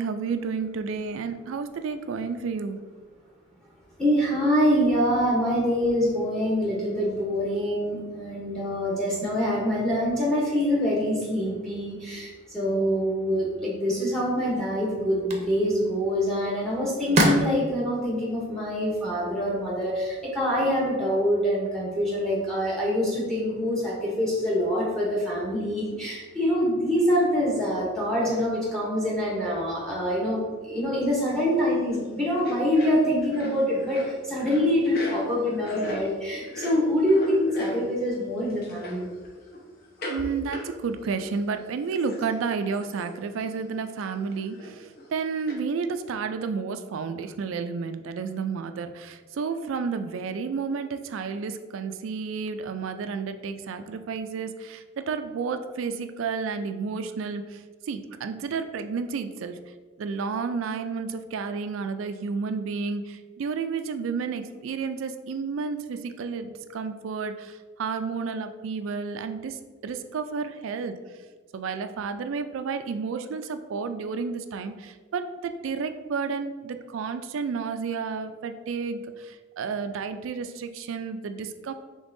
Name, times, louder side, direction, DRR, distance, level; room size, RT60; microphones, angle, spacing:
voice 1, 0.0-2.8 40.1-59.6 60.0-71.0 71.5-81.7, right 5 dB, 70° right, 9 dB, 0.3 m, -31 dB
voice 2, 4.0-39.1, equal, 5° left, -4 dB, 0.8 m, -25 dB
sound 1, 14.3-20.5, right 1 dB, 30° right, 0.6 m, -31 dB
sound 2, 31.0-31.6 31.9-32.1 32.3-38.1 38.4-39.6 40.0-40.2 40.5-41.3 41.6-41.7 41.9-43.1 43.4-43.6 44.0-45.1 45.5-45.6, left 1 dB, 50° left, 0.8 m, -39 dB
5.2 x 3.5 x 2.6 m, 1.4 s
head